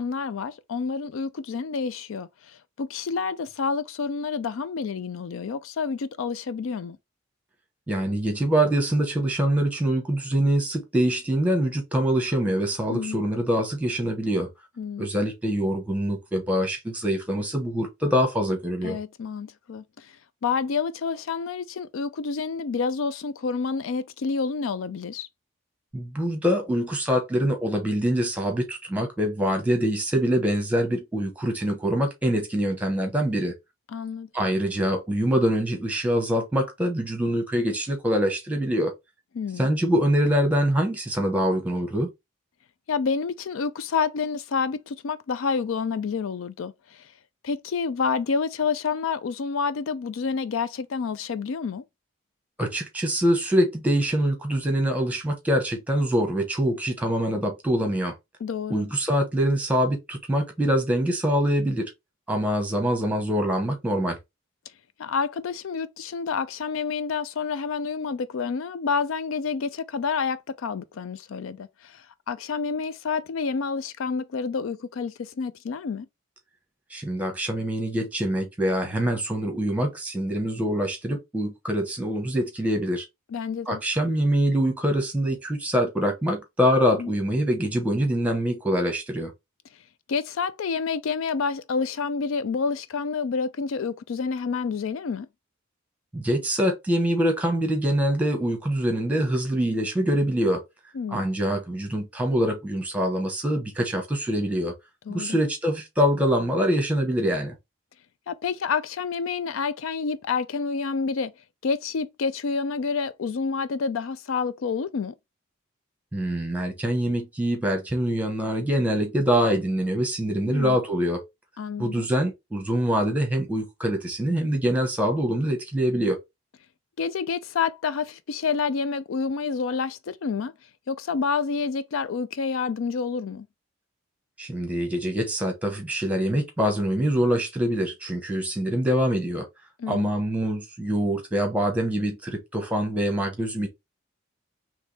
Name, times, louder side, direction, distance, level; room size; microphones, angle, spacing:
voice 1, 0.0-7.0 12.9-13.2 14.8-15.0 18.8-20.2 20.4-25.3 33.9-34.3 39.4-39.7 42.9-47.1 47.4-51.8 58.4-58.9 65.0-76.1 83.3-83.8 87.0-87.1 90.1-95.3 100.9-101.2 105.1-105.4 108.3-111.3 111.6-115.1 120.5-120.8 121.6-122.0 127.0-130.5 130.9-133.5 139.8-140.1, left 5 dB, 75° left, 0.4 m, -28 dB
voice 2, 7.9-14.5 15.0-19.0 25.9-33.5 34.3-38.9 39.6-42.1 52.6-58.1 58.7-61.9 62.3-64.2 76.9-83.1 83.7-89.3 96.1-100.6 101.1-104.7 105.1-107.5 116.1-121.2 121.8-126.2 134.4-139.4 139.9-143.7, equal, 5° right, 1.0 m, -24 dB
3.4 x 3.2 x 4.1 m
head